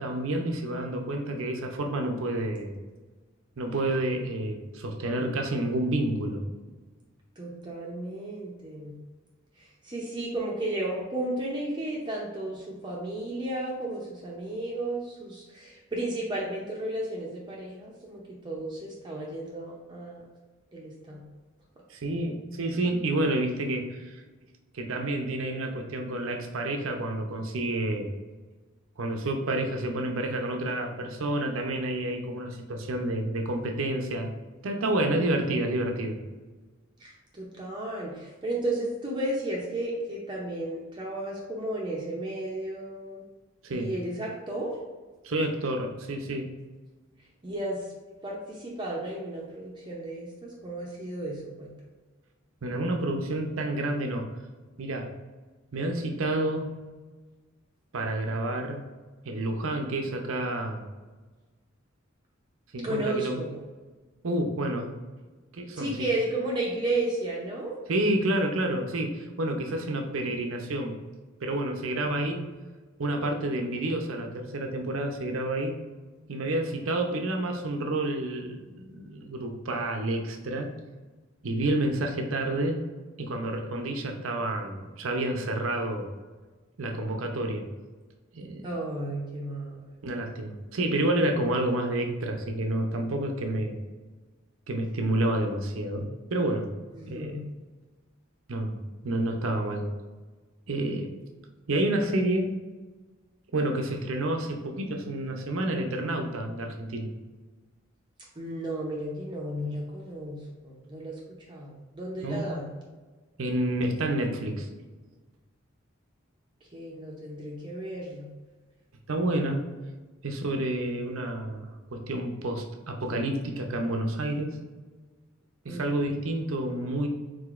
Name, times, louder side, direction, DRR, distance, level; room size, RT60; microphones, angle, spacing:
voice 1, 0.0-2.8 3.6-6.4 21.9-24.2 24.7-28.1 29.0-34.3 34.6-36.2 43.6-43.9 45.2-46.5 52.6-54.3 54.8-55.1 55.7-56.7 57.9-58.8 59.2-60.8 62.7-63.4 64.2-64.9 65.5-66.1 67.9-70.9 71.4-72.4 73.0-75.8 76.3-80.7 81.4-82.8 83.2-86.1 86.8-87.7 88.3-88.7 90.0-93.7 94.7-96.7 97.1-97.4 98.5-99.9 100.7-101.1 101.7-102.5 103.5-107.1 112.2-112.5 113.4-114.7 119.1-119.6 120.2-124.6 125.6-127.1, right 1 dB, 75° right, 3 dB, 0.7 m, -29 dB
voice 2, 7.4-8.9 9.6-20.2 20.7-21.2 37.0-43.2 43.7-44.8 47.4-47.9 48.2-51.7 62.8-63.6 65.8-67.8 71.9-72.4 81.8-81.9 88.6-89.9 96.9-97.5 108.4-111.2 111.5-112.7 116.7-118.3 125.7-126.1, right 1 dB, 25° right, -3 dB, 0.6 m, -33 dB
4.9 x 3.8 x 2.5 m, 1.3 s
head